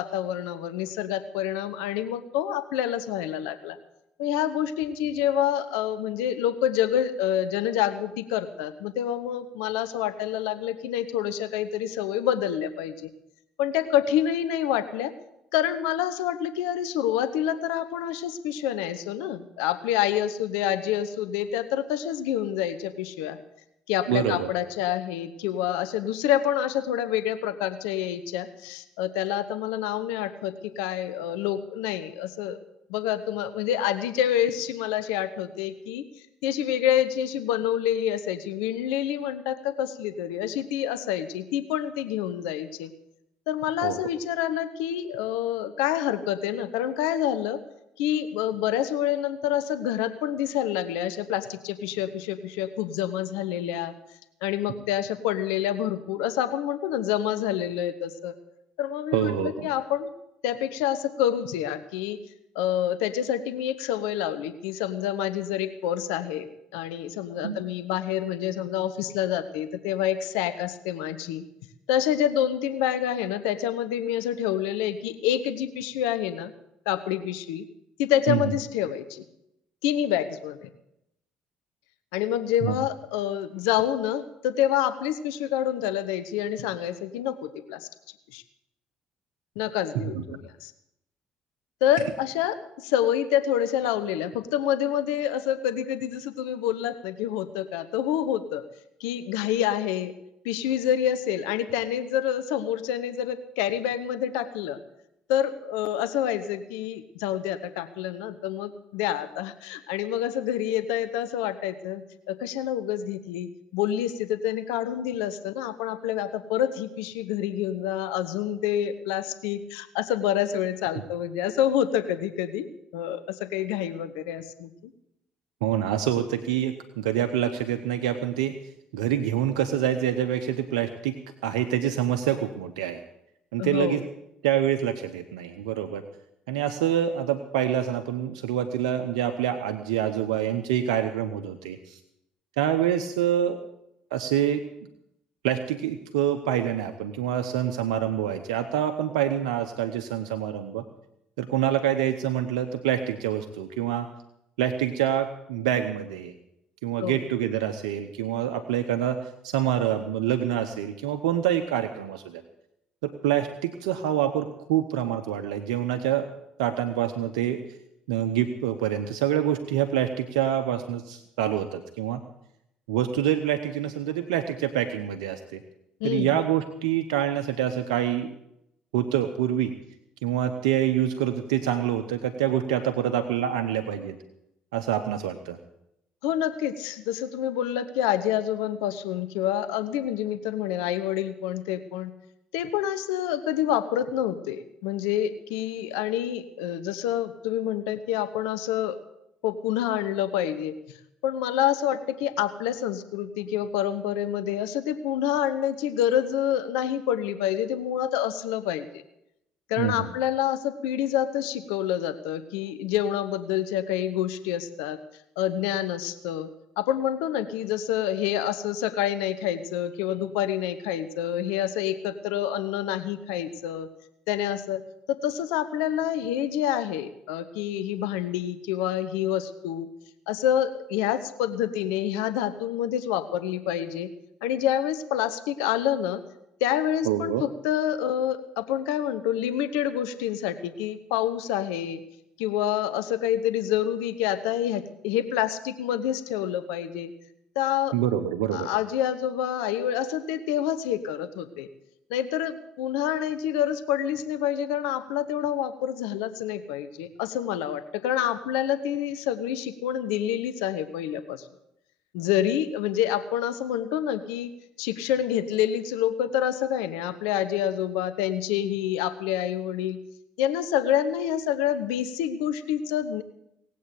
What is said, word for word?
वातावरणावर, निसर्गात परिणाम आणि मग तो आपल्यालाच व्हायला लागला. मग ह्या गोष्टींची जेव्हा अ, म्हणजे लोकं जग अ, जनजागृती करतात, मग तेव्हा मग मला असं वाटायला लागलं, की नाही थोड्याशा काहीतरी सवयी बदलल्या पाहिजे. पण त्या कठीणही नाही वाटल्या, कारण मला असं वाटलं, की अरे सुरुवातीला तर आपण अशाच पिशव्या न्यायचो ना. आपली आई असू दे, आजी असू दे, त्या तर तशाच घेऊन जायच्या पिशव्या, की आपल्या बरोबर. कापडाच्या आहेत किंवा अशा दुसऱ्या पण अशा थोड्या वेगळ्या प्रकारच्या यायच्या. अ, त्याला आता मला नाव नाही आठवत, की काय अ, लोक नाही असं बघा तुम्हा म्हणजे आजीच्या वेळेसची मला अशी आठवते, की ती अशी वेगळ्या याची अशी बनवलेली असायची. विणलेली म्हणतात का कसली तरी अशी ती असायची. ती पण ते घेऊन जायचे. तर मला हो, असा हो. विचार आला, की अ, काय हरकत आहे ना? कारण काय झालं, की ब बऱ्याच वेळेनंतर असं घरात पण दिसायला लागल्या अशा प्लास्टिकच्या पिशव्या, पिशव्या, पिशव्या खूप जमा झालेल्या आणि मग त्या अशा पडलेल्या भरपूर असं आपण म्हणतो ना, जमा झालेलं आहे तसं. तर मग मी हो, हो, म्हटलं, की हो. आपण त्यापेक्षा असं करूच या, की अ, त्याच्यासाठी मी एक सवय लावली, की समजा माझी जर एक पर्स आहे आणि समजा आता मी बाहेर म्हणजे समजा ऑफिसला जाते, तर तेव्हा एक सॅक असते माझी. तर अशा ज्या दोन तीन बॅग आहे ना, त्याच्यामध्ये मी असं ठेवलेलं आहे, की एक जी पिशवी आहे ना, कापडी पिशवी, ती हं, हं. त्याच्यामध्येच ठेवायची. तिन्ही बॅग्समध्ये. आणि मग जेव्हा बरं. अ, जाऊ ना, तर तेव्हा आपलीच पिशवी काढून त्याला द्यायची आणि सांगायचं, की "नको ती प्लास्टिकची पिशवी. नकाच घेऊ बरोबर. तुम्ही असं." तर अशा सवयी त्या थोड्याशा लावलेल्या. फक्त मध्ये-मध्ये असं कधी-कधी जसं तुम्ही बोललात ना, की होतं का? तर हो, होतं, की घाई आहे, पिशवी जरी असेल आणि त्याने जर समोरच्याने जर कॅरी बॅगमध्ये टाकलं, तर अ, असं व्हायचं, की जाऊ दे आता टाकलं ना, तर मग द्या आता. आणि मग असं घरी येता-येता असं वाटायचं, अ, कशाला उगाच घेतली? बोलली असती तर त्याने काढून दिलं असतं ना. आपण आपल्या आता परत ही पिशवी घरी घेऊन जा, अजून ते प्लास्टिक असं बऱ्याच वेळ चालतं म्हणजे असं होतं कधी-कधी. अ, असं काही घाई वगैरे असली की. हो ना, असं होतं की कधी आपल्या लक्षात येत नाही की आपण ते घरी घेऊन कसं जायचं याच्यापेक्षा ते प्लास्टिक आहे त्याची समस्या खूप मोठी आहे. आणि ते लगेच हो. त्यावेळेस लक्षात येत नाही. बरोबर. आणि असं आता पाहिलं असेल आपण सुरुवातीला म्हणजे आपल्या आजी-आजोबा यांचेही कार्यक्रम होत होते. त्यावेळेस अ, असे प्लास्टिक इतकं पाहिलं नाही आपण किंवा सण समारंभ व्हायचे. आता आपण पाहिलं ना आजकालचे सण समारंभ, तर कोणाला काय द्यायचं म्हटलं तर प्लास्टिकच्या वस्तू किंवा प्लास्टिकच्या बॅगमध्ये किंवा हो. गेट टुगेदर असेल किंवा आपला एखादा समारंभ, लग्न असेल किंवा कोणताही कार्यक्रम असू द्या. तर प्लास्टिकचा हा वापर खूप प्रमाणात वाढलाय. जेवणाच्या ताटांपासनं ते अ, गिफ्टपर्यंत सगळ्या गोष्टी ह्या प्लास्टिकच्या पासूनच चालू होतात किंवा वस्तू जरी प्लास्टिकची नसेल, तर ती प्लास्टिकच्या पॅकिंगमध्ये असते. तर हं, या हं. गोष्टी टाळण्यासाठी असं काही होतं पूर्वी किंवा ते यूज करत होते ते चांगलं होतं का त्या गोष्टी आता परत आपल्याला आणल्या पाहिजेत, असं आपणास वाटतं? हो, नक्कीच. जसं तुम्ही बोललात, की आजी-आजोबांपासून किंवा अगदी म्हणजे मी तर म्हणेन आई-वडील पण, ते पण. ते पण असं कधी वापरत नव्हते. म्हणजे की आणि अ, जसं तुम्ही म्हणतायत, की आपण असं प पुन्हा आणलं पाहिजे. पण मला असं वाटतं, की आपल्या संस्कृती किंवा परंपरेमध्ये असं ते पुन्हा आणण्याची गरज अ, नाही पडली पाहिजे. ते मुळात असलं पाहिजे. कारण हं, हं. आपल्याला असं पिढीजातच शिकवलं जातं, की जेवणाबद्दलच्या काही गोष्टी असतात. अ, ज्ञान असतं. आपण म्हणतो ना, की जसं हे असं सकाळी नाही खायचं किंवा दुपारी नाही खायचं, हे असं एकत्र अन्न नाही खायचं, त्याने असं तर तसंच आपल्याला हे जे आहे अ, की ही भांडी किंवा ही वस्तू असं ह्याच पद्धतीने ह्या धातूंमध्येच वापरली पाहिजे आणि ज्यावेळेस प्लास्टिक आलं ना, त्यावेळेस हो, पण हो. फक्त अ, आपण काय म्हणतो लिमिटेड गोष्टींसाठी, की पाऊस आहे किंवा असं काहीतरी जरुरी, की आता ह्या हे प्लास्टिकमध्येच ठेवलं पाहिजे. तर बरोबर, बरोबर. आजी-आजोबा, आई-वडील असं ते तेव्हाच हे करत होते. नाहीतर पुन्हा आणायची गरज पडलीच नाही पाहिजे, कारण आपला तेवढा वापर झालाच नाही पाहिजे, असं मला वाटतं. कारण आपल्याला ती सगळी शिकवण दिलेलीच आहे पहिल्यापासून. जरी म्हणजे आपण असं म्हणतो ना, की शिक्षण घेतलेलीच लोकं तर असं काही नाही. आपले आजी-आजोबा, त्यांचेही, आपले आई-वडील यांना सगळ्यांना ह्या सगळ्या बेसिक गोष्टीचं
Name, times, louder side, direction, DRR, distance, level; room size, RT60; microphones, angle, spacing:
voice 1, 0.0-3.8 4.2-13.1 13.6-15.1 15.5-23.4 23.9-32.6 32.9-36.0 36.4-42.9 43.5-47.6 48.0-53.9 54.4-58.3 58.8-60.1 60.4-62.2 62.5-66.5 66.7-71.4 71.9-76.5 76.9-77.6 78.0-79.2 79.8-80.7 82.1-87.9 88.3-88.4 89.6-90.7 91.8-98.6 99.0-100.1 100.4-104.8 105.3-124.7 133.6-134.0 157.0-157.2 176.0-176.4 186.2-192.1 192.5-199.0 199.4-200.8 201.2-209.0 209.7-215.0 215.4-216.5 216.8-223.9 224.3-224.8 225.1-229.9 230.3-234.1 234.4-236.2 236.6-237.3 237.6-242.0 242.4-247.1 247.6-247.9 248.5-251.7 252.1-261.5 262.1-264.5 264.8-270.0 270.4-273.2, left 11 dB, 80° left, 11 dB, 0.9 m, -27 dB
voice 2, 24.1-24.5 43.8-44.0 59.1-59.7 67.4-67.6 78.3-78.4 82.6-82.7 90.1-90.2 125.6-128.5 128.9-131.1 131.4-133.0 133.5-134.0 134.4-136.0 136.5-142.0 142.6-143.6 144.1-144.6 145.4-150.8 151.4-154.1 154.6-156.3 156.8-162.4 163.0-166.3 166.6-167.6 168.1-172.2 172.9-175.6 176.0-178.3 178.9-179.7 180.2-184.2 184.7-185.6 209.8-210.1 237.1-237.4 247.9-248.7, right 11 dB, 85° right, 7 dB, 0.8 m, -26 dB
18.5 x 8.5 x 8.4 m, 0.80 s
hypercardioid pair, 50°, 4 cm